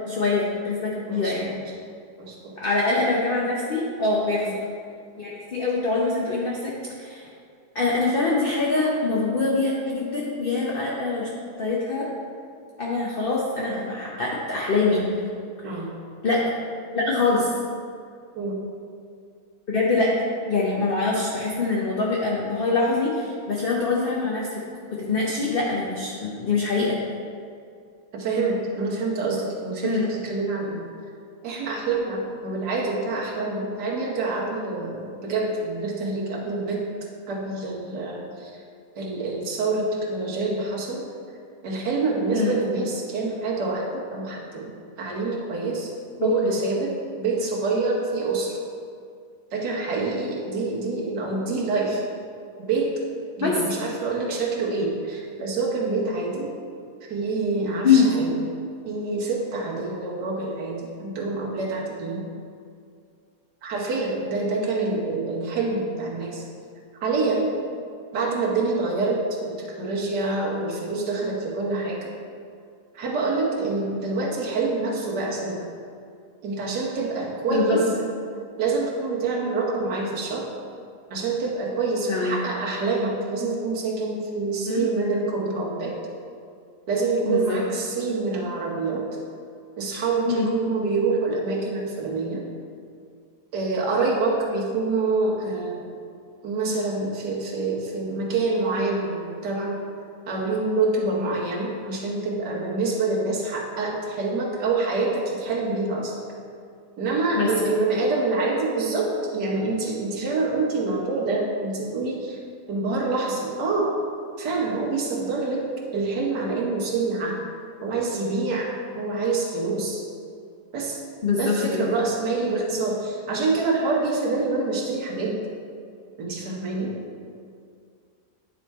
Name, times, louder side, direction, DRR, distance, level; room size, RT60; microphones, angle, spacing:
voice 1, 0.1-1.5 2.6-4.5 5.2-7.3 7.7-11.3 11.6-12.1 12.8-15.0 15.6-15.8 16.2-16.4 16.9-17.5 19.7-20.1 20.5-24.6 24.9-27.0 29.8-30.1 42.3-42.5 46.2-46.5 53.4-53.6 57.8-58.1 77.5-77.8 82.1-82.4 84.7-84.8 87.2-87.6 90.2-90.5 107.4-107.5 121.2-121.9, left 3 dB, 45° left, -4 dB, 0.8 m, -24 dB
voice 2, 1.1-1.6 2.2-2.6 4.4-4.5 15.6-15.9 18.4-18.6 28.1-30.8 31.4-36.8 37.3-38.6 39.0-41.1 41.6-44.7 45.0-45.9 46.2-48.6 49.5-52.0 52.6-52.9 53.4-56.5 57.0-58.3 58.9-62.2 63.6-66.4 67.0-67.5 68.1-72.1 72.9-75.7 76.4-77.8 78.6-80.5 81.1-85.9 86.9-89.1 89.8-92.4 93.5-95.9 96.4-99.8 100.3-106.2 107.0-112.4 112.7-113.9 114.4-115.7 115.9-117.4 117.8-120.1 120.7-121.0 121.3-125.4 126.2-126.9, right 3 dB, 75° right, -3 dB, 1.7 m, -26 dB
9.6 x 3.5 x 4.2 m, 2.3 s
omnidirectional pair, 1.8 m